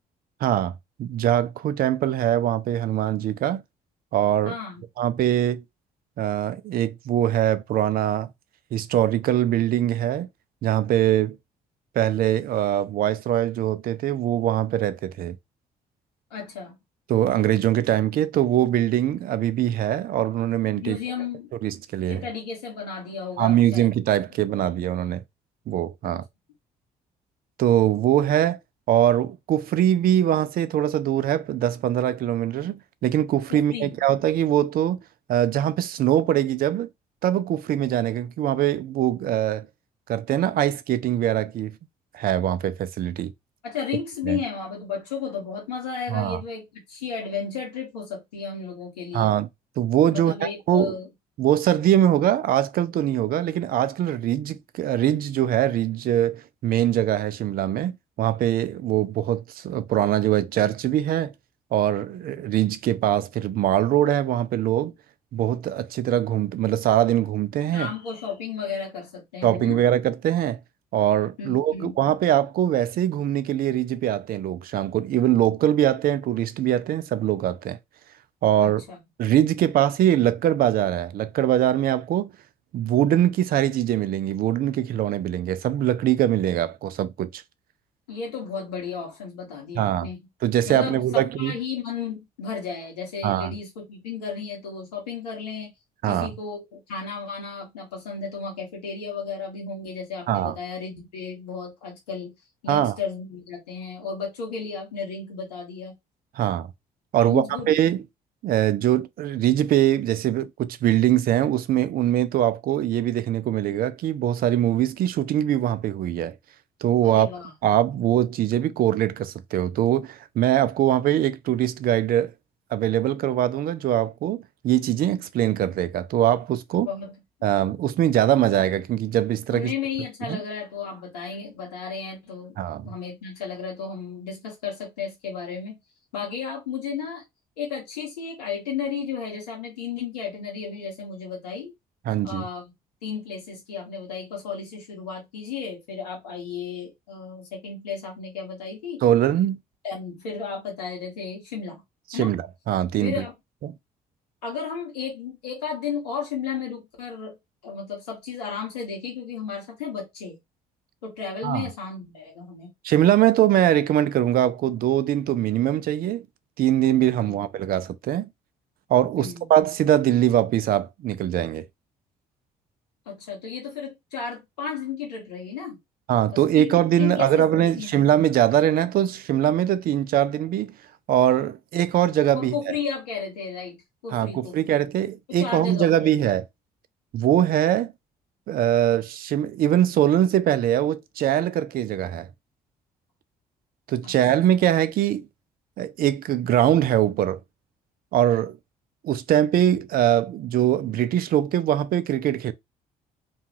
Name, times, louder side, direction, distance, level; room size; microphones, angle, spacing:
voice 1, 0.4-0.7 1.0-3.6 4.1-4.5 5.0-5.6 6.2-8.3 8.7-10.3 10.6-11.4 12.0-15.4 17.1-21.0 21.6-22.3 23.4-25.2 25.7-26.2 27.6-28.6 28.9-35.0 35.3-36.9 37.2-39.7 40.1-41.7 42.1-43.3 44.3-44.4 46.1-46.4 49.1-49.5 49.8-51.0 51.4-57.9 58.2-61.3 61.7-64.9 65.3-67.9 69.4-70.6 70.9-77.8 78.4-78.8 79.2-82.3 82.7-87.4 89.8-90.1 90.4-91.5 93.2-93.5 96.0-96.3 100.3-100.6 102.7-102.9 106.4-106.7 107.1-108.0 108.4-116.4 116.8-117.3 117.6-122.3 122.7-126.9 127.4-129.7 130.3-130.4 132.6-132.9 142.1-142.5 149.0-149.6 152.1-153.2 153.6-153.7 161.4-161.6 162.8-166.2 166.6-168.3 168.9-171.7 176.1-180.7 181.1-182.6 184.1-186.4 187.1-187.9 188.5-192.3 193.9-195.3 195.8-197.4 198.1-198.6 199.0-202.5, right 12 dB, 50° right, 0.4 m, -22 dB
voice 2, 4.4-4.8 16.3-16.7 20.7-21.5 22.1-23.9 26.0-26.1 33.5-33.9 43.6-49.3 50.1-51.1 67.7-69.8 71.4-71.9 78.6-79.0 88.1-90.2 90.7-95.7 96.1-102.3 102.6-105.9 107.2-107.7 117.0-117.5 126.8-127.1 129.5-132.6 132.8-135.8 136.1-137.2 137.6-141.7 142.2-142.7 143.0-149.0 149.8-151.8 152.1-152.3 153.0-153.3 154.4-157.4 157.6-160.4 161.0-162.7 167.2-167.4 169.2-169.5 173.1-175.8 176.3-178.1 182.3-184.7 185.3-186.1 194.0-194.1, left 6 dB, 85° left, 1.0 m, -33 dB
2.6 x 2.3 x 3.0 m
hypercardioid pair, 50°, 20 cm